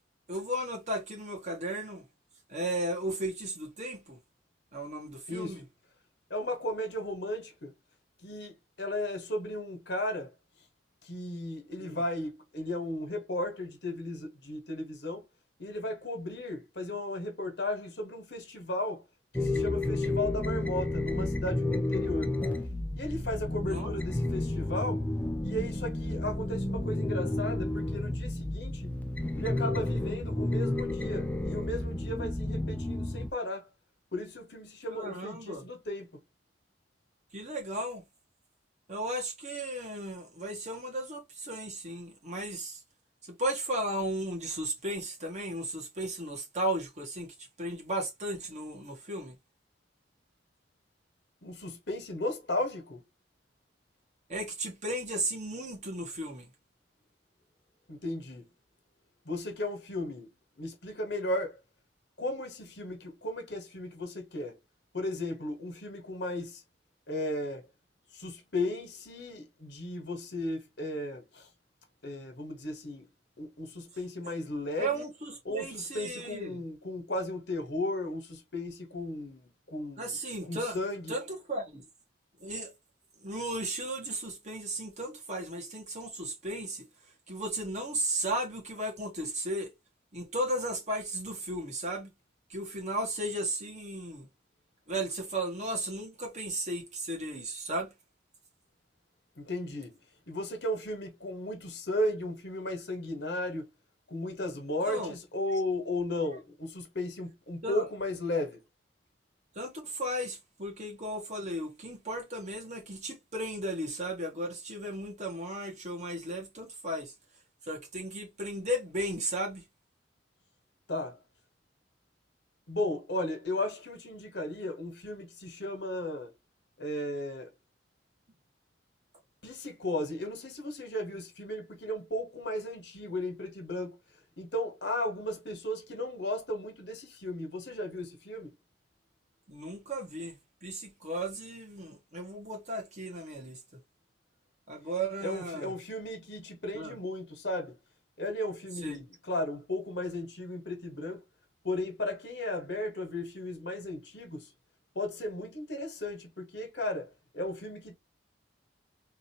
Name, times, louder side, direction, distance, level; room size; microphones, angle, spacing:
voice 1, 0.3-2.1 2.5-4.2 4.7-5.6 11.8-12.0 23.7-23.9 34.9-35.6 37.3-38.0 38.9-42.8 43.2-49.4 54.3-56.5 74.8-76.6 80.0-80.8 81.1-81.8 82.4-82.7 83.2-86.9 87.3-89.7 90.1-92.1 92.5-94.3 94.9-97.9 104.8-105.2 107.6-107.8 109.6-117.1 117.7-119.6 139.5-143.6 144.7-145.7 146.7-147.0 148.8-149.0, right 1 dB, 40° right, 1.6 m, -35 dB
voice 2, 6.3-7.7 8.2-10.3 11.0-15.2 15.6-19.0 19.3-22.3 22.9-25.0 25.4-28.9 29.3-33.7 34.1-36.1 51.4-53.0 57.9-58.4 59.2-60.3 60.6-61.6 62.2-64.6 64.9-66.6 67.1-67.6 68.1-71.5 72.0-73.1 73.4-75.1 75.4-80.2 80.5-81.1 99.4-100.0 100.3-103.7 104.1-108.6 120.9-121.2 122.7-126.3 126.8-127.5 129.4-133.9 134.4-138.5 145.2-147.7 148.2-151.2 151.6-154.5 154.9-157.9, left 1 dB, 65° left, 1.4 m, -35 dB
sound 1, 19.3-33.3, left 2 dB, 10° left, 0.5 m, -31 dB
3.7 x 2.8 x 2.9 m
head